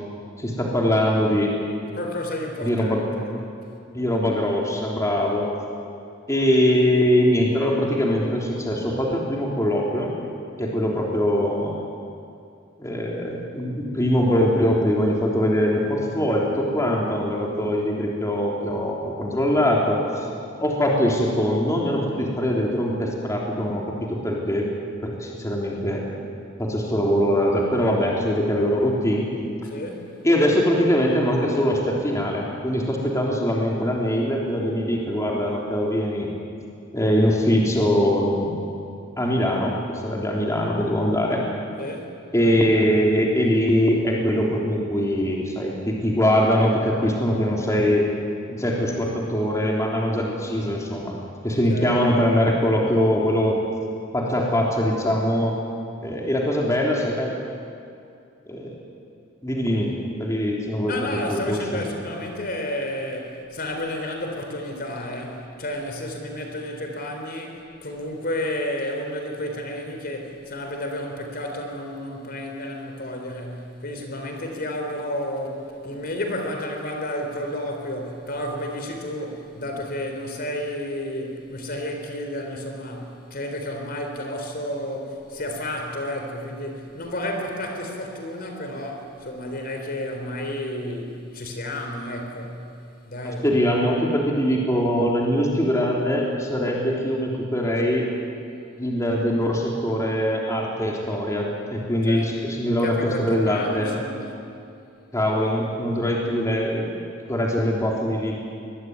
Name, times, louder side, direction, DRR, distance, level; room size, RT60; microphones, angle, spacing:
voice 1, 0.4-1.5 2.6-3.0 3.9-5.5 6.3-10.1 10.6-11.8 12.8-20.2 20.6-24.7 25.0-26.0 26.6-29.3 30.2-36.3 36.9-38.6 39.2-41.4 42.3-48.1 48.5-51.2 51.4-53.6 54.1-55.5 56.0-57.3 58.5-58.7 59.4-59.9 60.2-61.8 93.4-98.1 98.7-103.9 105.1-107.0 107.3-108.4, equal, 15° left, -2 dB, 3.4 m, -22 dB
voice 2, 2.0-3.3 29.7-30.2 41.8-42.1 51.5-52.0 60.9-92.7 93.1-93.5 102.0-102.3 102.8-104.4, left 1 dB, 50° left, 3 dB, 3.8 m, -31 dB
24.5 x 21.0 x 9.6 m, 2.5 s
head